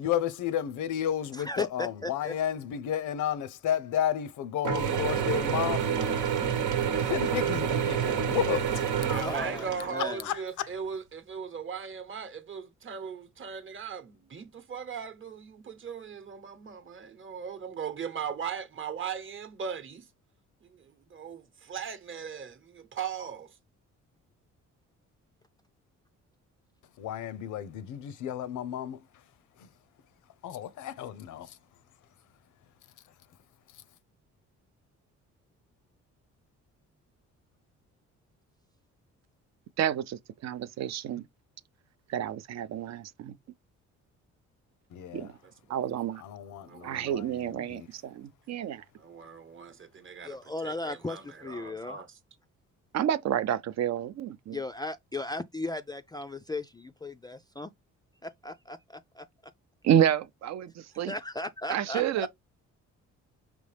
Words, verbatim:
You ever see them videos with the um, Y Ns be getting on the stepdaddy for going to divorce their mom? I ain't gonna hold you. If it was if it was a Y N, my if it was a turn, it was a turn, nigga, I'd beat the fuck out of dude. You put your hands on my mama. I ain't gonna hold. I'm gonna get my Y my Y N buddies. You go flatten that ass. You can pause. Y N be like, did you just yell at my mama? Oh, hell no. That was just a conversation that I was having last night. Yeah. yeah. I was on my, I don't want no I hate men rain, so, you know. One of the ones that think they got to Oh, I got a question for you, yo. I'm about to write Doctor Phil. Mm-hmm. Yo, I, yo, after you had that conversation, you played that song? No, I went to sleep. I should have.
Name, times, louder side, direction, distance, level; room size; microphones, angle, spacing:
voice 1, 0.0-5.9 6.9-10.7 27.0-29.1 29.6-29.7 30.4-31.6 33.7-33.8 44.9-45.3 46.2-47.9, left 10 dB, 75° left, 0.6 m, -33 dB
voice 2, 1.3-2.3 9.2-10.3 50.3-52.0 54.5-57.7 58.2-59.3 60.9-62.3, left 2 dB, 15° left, 0.3 m, -36 dB
Mechanisms / Drill, 4.6-10.1, right 8 dB, 85° right, 1.1 m, -28 dB
voice 3, 9.1-20.1 20.6-23.6 46.6-47.2 49.0-52.2, right 7 dB, 40° right, 0.9 m, -39 dB
voice 4, 39.8-41.3 42.1-43.4 45.1-45.3 45.7-46.2 46.8-48.8 52.9-54.6 59.8-61.1 61.7-62.3, right 10 dB, 60° right, 0.5 m, -29 dB
5.3 x 3.0 x 3.3 m
cardioid pair, 90°, 30 cm